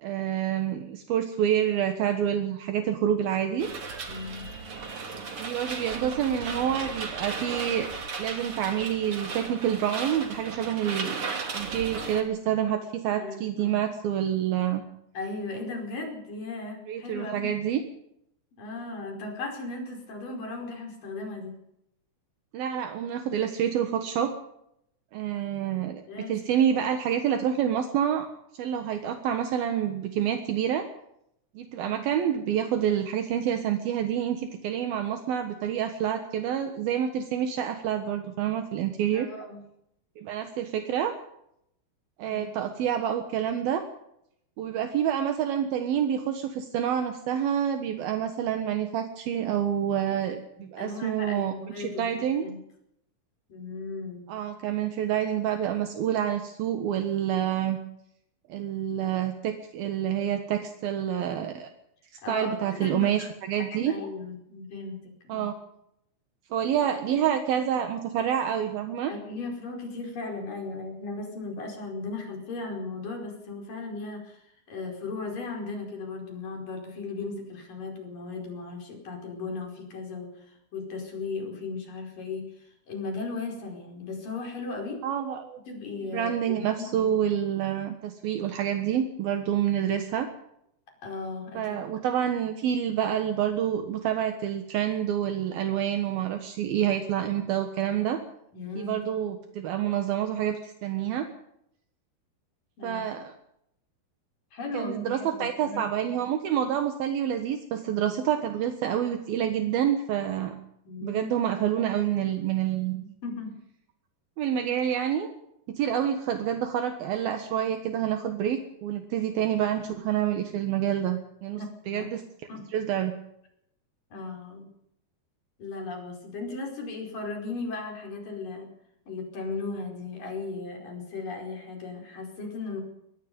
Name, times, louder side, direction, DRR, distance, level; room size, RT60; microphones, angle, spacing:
voice 1, 0.0-3.7 5.4-7.9 8.2-11.2 11.5-14.8 16.9-17.8 22.5-24.3 25.1-28.3 28.5-30.9 31.6-39.3 40.2-41.1 42.2-43.8 44.6-52.4 54.3-57.8 58.5-61.7 62.3-63.9 65.3-65.5 66.5-69.1 85.0-85.6 86.1-90.3 91.5-98.2 98.8-101.3 102.8-103.3 104.7-110.6 111.0-113.0 114.4-115.3 115.7-122.2 122.7-123.1, right 9 dB, 75° right, 6 dB, 3.2 m, -28 dB
sound 1, 3.6-12.2, right 4 dB, 40° right, 3.0 m, -36 dB
voice 2, 4.1-4.5 13.2-13.8 15.1-17.5 18.6-21.6 26.1-26.7 31.8-32.1 39.1-39.6 42.3-42.4 50.0-50.1 50.6-52.6 53.5-54.3 62.2-63.3 63.7-65.5 69.1-85.0 85.7-87.1 91.0-91.8 98.5-99.0 102.8-103.0 104.5-105.8 110.9-111.3 113.0-113.6 121.5-122.1 122.5-122.6 124.1-124.7 125.6-128.7 129.1-132.8, left 3 dB, 60° left, 2 dB, 6.4 m, -37 dB
23.5 x 20.5 x 5.4 m, 0.77 s
omnidirectional pair, 4.4 m